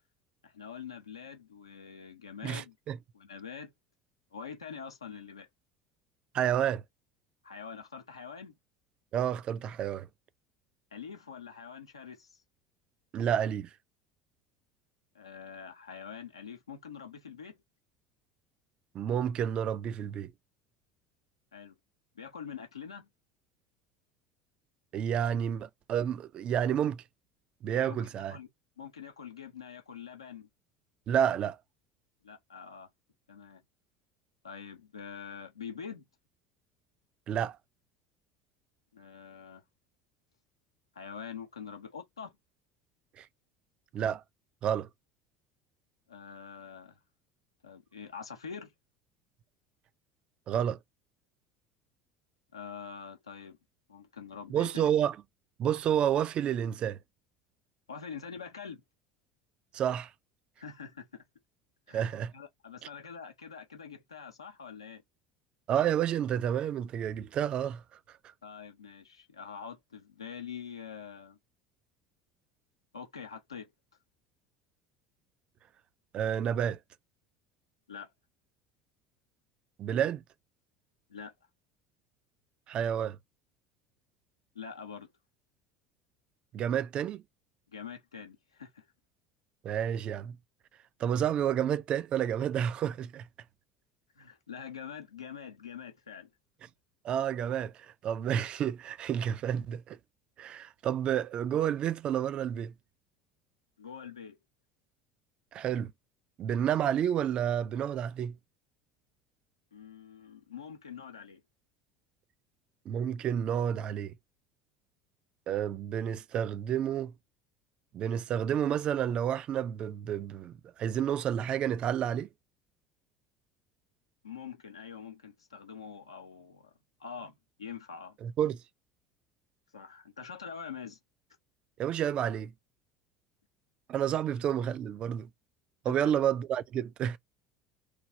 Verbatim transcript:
احنا قلنا بلاد وجماد ونبات. هو ايه تاني اصلا اللي باقي؟ حيوان. حيوان. اخترت حيوان. اه اخترت حيوان. اليف ولا حيوان شرس؟ لا أليف. آه حيوان اليف ممكن نربيه في البيت. ممكن نربيه في البيت. حلو. بياكل من اكلنا. يعني م- أم- يعني ممكن بياكل ممكن ساعات. ياكل ممكن ياكل جبنة، ياكل لبن. لا لا. لا اه. تمام. طيب آه بيبيض. لا. آه حيوان ممكن نربيه، قطة. لا غلط. آه طيب ايه، عصافير. غلط. آه طيب ممكن نربيه بص في هو البيت. بص هو وفي للإنسان. وفي الانسان يبقى كلب. صح. كده- بس انا كده كده كده جبتها صح ولا ايه؟ اه يا باشا انت تمام، انت جبتها اه. طيب ماشي، هحط في بالي آه... اوكي حطيت. آه، نبات. لا. بلاد. لا. حيوان. لا برضو. جماد تاني. جماد تاني. ماشي يا عم. طب يا صاحبي هو جماد تاني ولا جماد أول؟ لا جماد جماد جماد فعلا. اه جماد. طب ماشي. الجماد ده طب جوه البيت ولا بره البيت؟ جوه البيت. حلو. بننام عليه ولا بنقعد عليه؟ مم، ممكن نقعد عليه. ممكن نقعد عليه. آه بنستخدمه بنستخدمه مثلا لو احنا ب... ب... ب... عايزين نوصل لحاجة نتعلى عليه. ممكن ايوه، ممكن تستخدمه او اه ينفع اه. الكرسي. صح، انت شاطر قوي يا مازن. يا باشا عيب عليه. انا صاحبي بتوع مخلل برضه. طب يلا بقى الدور عليك انت.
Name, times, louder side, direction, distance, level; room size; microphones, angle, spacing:
voice 1, 0.4-2.8 3.1-3.7 4.3-5.5 7.4-8.5 10.9-12.4 15.1-17.6 21.5-21.7 22.1-23.1 27.7-28.5 28.8-30.5 32.2-32.9 33.3-33.6 34.4-36.1 38.9-39.6 40.9-42.3 46.1-47.0 47.6-48.7 52.5-53.6 53.9-54.9 57.9-58.8 60.6-61.2 61.9-65.0 68.4-71.4 72.9-73.7 77.9-78.1 81.1-81.3 84.5-85.1 87.7-88.9 94.2-96.3 103.8-104.4 109.7-111.4 124.2-126.7 127.0-128.2 129.7-131.0 134.2-134.3 135.8-136.1, left 6 dB, 80° left, 0.9 m, -45 dB
voice 2, 2.4-3.0 6.3-6.8 9.1-10.1 13.1-13.7 18.9-20.3 24.9-27.0 27.6-28.4 31.1-31.6 37.3-37.6 43.2-43.3 43.9-44.2 44.6-44.9 50.5-50.8 54.5-55.2 55.6-57.0 59.7-60.1 61.9-62.3 65.7-67.8 76.1-76.8 79.8-80.2 82.7-83.2 86.5-87.2 89.6-90.4 91.0-93.3 97.0-100.0 100.4-102.7 105.5-105.9 106.4-108.4 112.9-114.1 115.5-117.1 117.9-122.3 128.2-128.6 131.8-132.5 133.9-135.3 135.8-137.2, right 9 dB, 40° right, 0.4 m, -30 dB
3.2 x 2.4 x 3.8 m
figure-of-eight pair, 70°, 3 cm